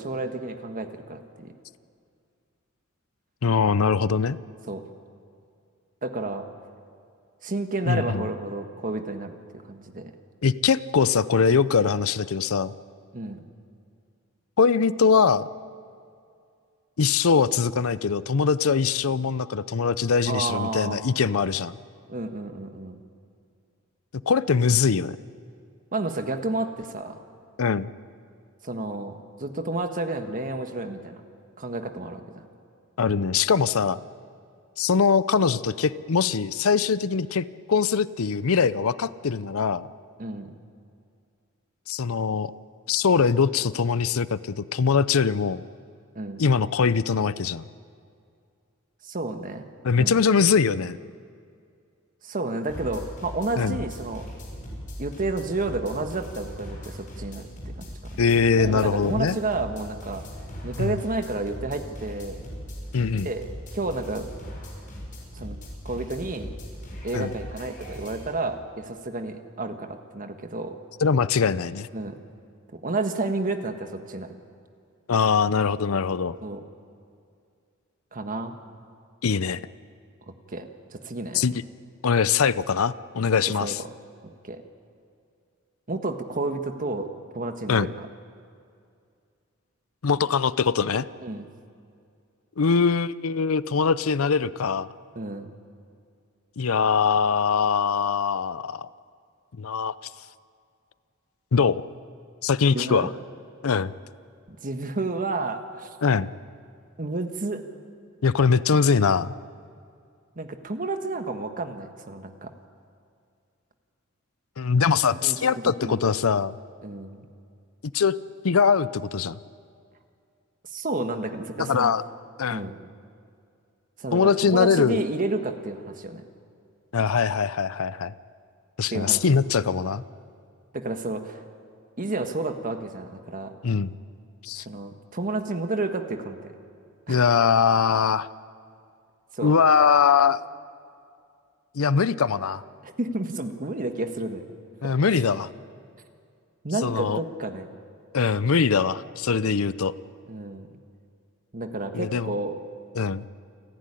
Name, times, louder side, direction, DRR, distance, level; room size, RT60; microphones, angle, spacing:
voice 1, 0.0-1.5 4.7-4.8 6.0-6.5 7.4-10.1 13.1-13.4 20.3-21.0 22.1-23.0 25.9-27.2 28.6-31.2 31.6-32.4 40.2-40.5 46.1-46.4 49.0-49.7 50.0-50.2 52.2-54.3 55.0-57.9 58.6-60.2 60.6-62.4 63.1-63.4 63.7-64.3 65.3-65.6 65.8-66.5 67.0-70.8 71.9-72.2 72.7-74.3 76.4-76.6 78.1-78.5 80.3-81.5 83.6-83.9 84.2-84.6 85.9-88.1 91.2-91.5 95.1-95.5 102.7-103.1 104.5-106.0 107.0-107.6 110.4-112.5 115.2-115.4 115.8-116.0 116.8-117.2 120.6-121.9 122.5-122.8 124.0-126.2 128.9-129.2 130.7-131.4 132.0-133.5 134.6-136.4 137.1-137.2 139.3-139.5 142.8-144.4 144.8-144.9 146.6-147.7 150.3-150.7 151.5-152.6, right 2 dB, 40° right, 7 dB, 1.4 m, -31 dB
voice 2, 3.4-4.4 7.9-8.3 10.4-12.7 14.6-15.5 17.0-21.7 24.3-25.2 27.6-27.9 33.0-34.0 34.8-39.9 41.9-42.5 42.9-45.6 46.4-47.6 49.8-51.0 53.6-53.8 58.2-59.4 60.8-60.9 62.9-63.3 67.1-67.3 71.0-71.9 75.1-76.3 79.2-79.6 81.3-81.6 82.0-83.8 87.7-87.9 90.0-91.1 92.6-94.9 96.6-98.9 99.6-99.9 101.5-101.8 102.4-103.1 103.6-103.9 106.0-106.3 108.2-109.3 114.6-116.6 117.9-118.1 118.4-119.4 121.6-122.0 122.4-122.6 124.1-125.0 126.9-128.1 128.8-130.0 133.6-133.9 134.4-134.6 137.1-138.3 139.4-140.4 141.7-142.6 144.8-145.5 146.8-147.2 148.1-149.9 151.9-152.3 152.9-153.2, left 6 dB, 85° left, 17 dB, 0.6 m, -22 dB
sound 1, 52.7-68.3, equal, 40° left, 6.7 m, -39 dB
29.0 x 11.5 x 10.0 m, 2.4 s
head